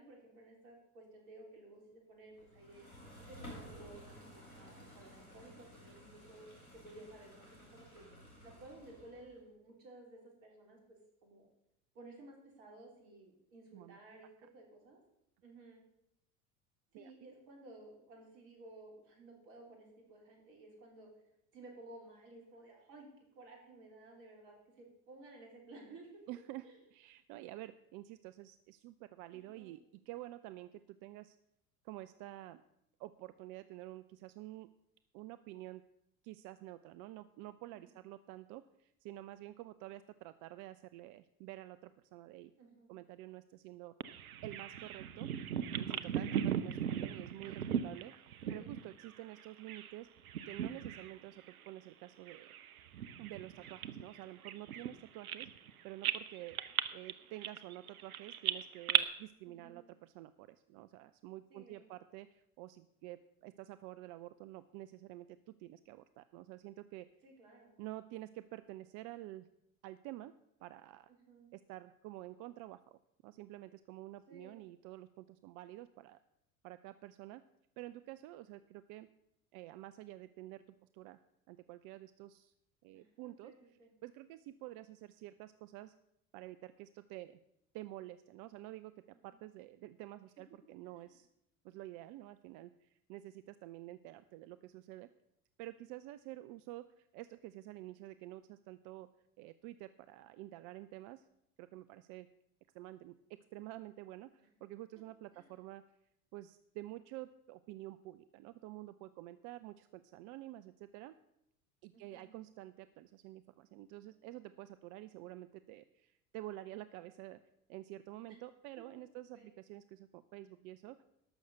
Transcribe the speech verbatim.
Por ejemplo, en esta cuestión de que luego sí se ponen pues, ahí de que pues ya sabes, ¿no? La cual donde suelen muchas de esas personas pues como ponerse más pesados y insultar, bueno, ese tipo de cosas. Uh-huh. Sí, sí, es cuando, cuando sí digo, no puedo con ese tipo de gente, y es cuando sí me pongo mal y es como de, ay, qué coraje me da, de verdad, que se pongan en ese plan. No, y a ver, insisto, es súper válido y, y qué bueno también que tú tengas como esta oportunidad de tener un, quizás un, una opinión quizás neutra, ¿no? ¿no? No polarizarlo tanto, sino más bien como todavía hasta tratar de hacerle ver a la otra persona de ahí, uh-huh. el comentario no está siendo el más correcto, insisto, cada quien tiene su opinión y es muy respetable, pero justo existen estos límites que no necesariamente, o sea, tú pones el caso de, de los tatuajes, ¿no? O sea, a lo mejor no tienes tatuajes, pero no porque eh, tengas o no tatuajes tienes que discriminar a la otra persona por eso, ¿no? O sea, es muy punto y aparte, o si eh, estás a favor del aborto, no necesariamente tú tienes que abortar, ¿no? O sea, siento que sí, claro. no tienes que pertenecer al, al tema para uh-huh. estar como en contra o a favor, ¿no? Simplemente es como una opinión sí. y todos los puntos son válidos para, para cada persona, pero en tu caso, o sea, creo que eh, más allá de tener tu postura ante cualquiera de estos eh, puntos, pues creo que sí podrías hacer ciertas cosas para evitar que esto te, te moleste, ¿no? O sea, no digo que te apartes de, del tema social porque no es pues, lo ideal, ¿no? Al final necesitas también de enterarte de lo que sucede, pero quizás hacer uso, esto que decías al inicio de que no usas tanto eh, Twitter para indagar en temas, creo que me parece extremadamente, extremadamente bueno, porque justo es una plataforma pues de mucha opinión pública, ¿no? Que todo el mundo puede comentar, muchas cuentas anónimas, etcétera, y que hay constante actualización de información. Entonces, eso te puede saturar y seguramente te, te volaría la cabeza en cierto momento, pero en estas aplicaciones que usas como Facebook y eso,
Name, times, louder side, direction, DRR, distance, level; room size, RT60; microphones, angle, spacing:
voice 1, 0.0-2.9 3.3-6.4 6.7-8.1 8.4-11.5 11.9-15.0 15.4-15.8 16.9-21.1 21.5-26.2 26.6-26.8 29.3-29.8 37.7-37.8 42.6-43.0 47.4-47.8 48.4-48.7 59.5-59.9 61.5-61.9 67.2-67.8 71.3-71.5 74.3-74.6 82.9-83.9 90.9-91.2 104.4-104.5 105.3-105.5 111.9-112.3 118.2-118.4 118.8-119.1 119.3-119.5, right 2 dB, 60° right, 1 dB, 3.7 m, -56 dB
sound 1, 2.4-9.4, equal, 90° left, 4.0 m, -54 dB
voice 2, 26.3-31.4 31.8-32.6 33.0-34.7 35.1-35.8 36.2-42.5 42.9-43.9 44.4-45.3 45.8-50.1 50.5-52.5 53.2-55.5 55.8-56.6 56.9-67.1 67.8-69.5 69.8-70.3 70.6-71.1 71.5-76.2 76.6-77.4 77.8-79.1 79.5-80.6 80.9-81.2 81.5-82.5 82.8-83.5 84.0-85.9 86.3-87.4 87.7-91.3 91.6-95.1 95.6-99.1 99.4-101.3 101.6-102.3 102.7-103.1 103.5-105.8 106.3-111.1 111.8-117.4 117.7-121.0, right 16 dB, 45° right, 13 dB, 0.5 m, -49 dB
Bird vocalization bird call bird song, 44.0-50.0 50.2-51.2 51.5-51.7 52.3-55.7 56.0-59.0, right 9 dB, 80° right, 0.7 m, -37 dB
12.0 x 6.4 x 6.8 m, 0.80 s
figure-of-eight pair, 70°, 43 cm